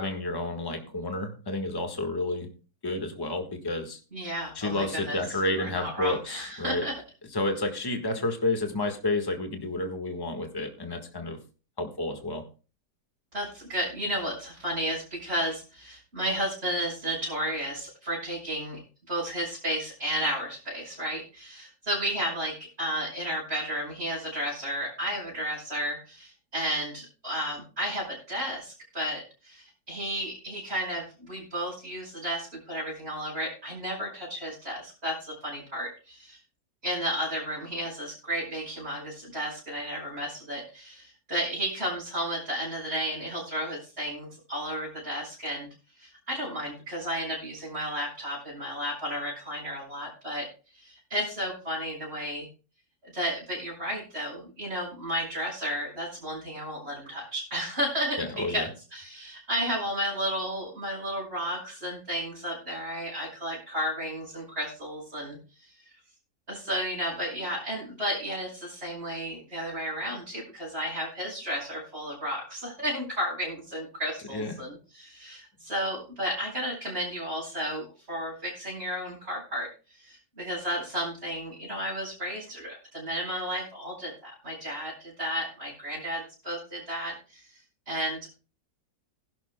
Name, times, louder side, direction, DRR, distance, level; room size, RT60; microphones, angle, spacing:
voice 1, 0.0-2.5 2.8-4.0 4.5-6.8 7.3-11.4 11.8-12.4 58.2-58.7 74.3-74.6, left 2 dB, 15° left, 4 dB, 1.5 m, -30 dB
voice 2, 4.1-5.2 5.6-7.0 13.3-18.8 19.1-36.4 36.8-45.7 46.0-50.5 50.7-52.5 53.0-65.9 66.5-87.6 87.9-88.3, equal, 40° right, -6 dB, 5.7 m, -33 dB
20.5 x 11.5 x 2.2 m, 0.36 s
omnidirectional pair, 1.7 m